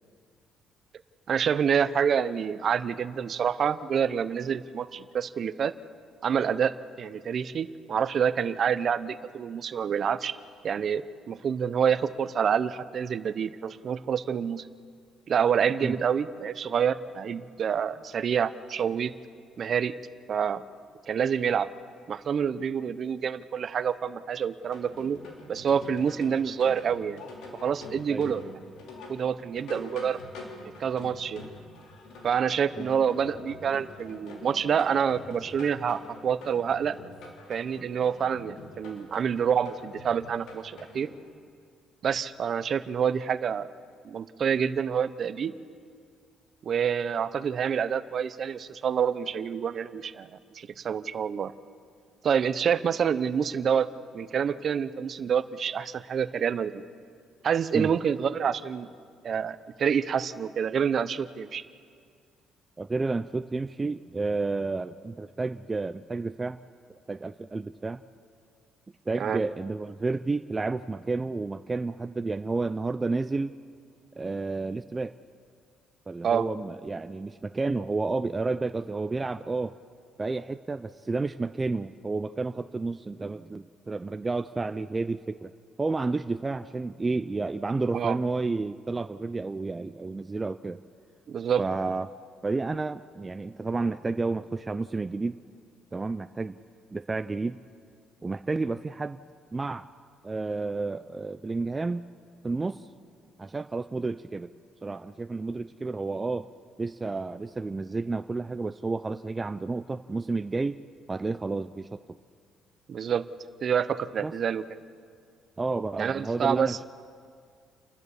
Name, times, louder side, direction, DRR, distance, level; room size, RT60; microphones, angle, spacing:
voice 1, 1.3-5.7 6.2-10.4 10.6-14.6 15.3-19.1 19.6-19.9 20.3-20.6 21.1-21.7 22.1-25.2 25.5-27.2 27.6-28.6 29.1-30.2 30.8-31.5 32.2-37.0 37.5-41.1 42.0-43.7 44.0-45.5 46.6-51.5 52.2-53.9 54.1-56.8 57.4-58.9 59.2-61.6 69.2-69.4 76.2-76.5 87.9-88.2 91.3-91.7 112.9-113.3 113.6-114.6 116.0-116.8, right 7 dB, 50° right, 14 dB, 0.8 m, -27 dB
sound 1, 24.7-41.2, left 2 dB, 85° left, 3.6 m, -45 dB
voice 2, 62.8-66.6 67.1-68.0 69.1-73.5 74.2-75.1 76.1-79.7 80.2-85.5 85.8-90.8 91.6-92.1 92.4-95.4 95.9-96.6 96.9-97.6 98.2-99.2 99.5-99.9 100.2-102.0 102.4-102.9 103.4-104.5 104.8-106.5 106.8-110.8 111.1-112.0 114.2-114.3 115.6-116.8, right 3 dB, 20° right, 10 dB, 0.5 m, -31 dB
30.0 x 12.5 x 7.2 m, 2.2 s
cardioid pair, 110°, 0 cm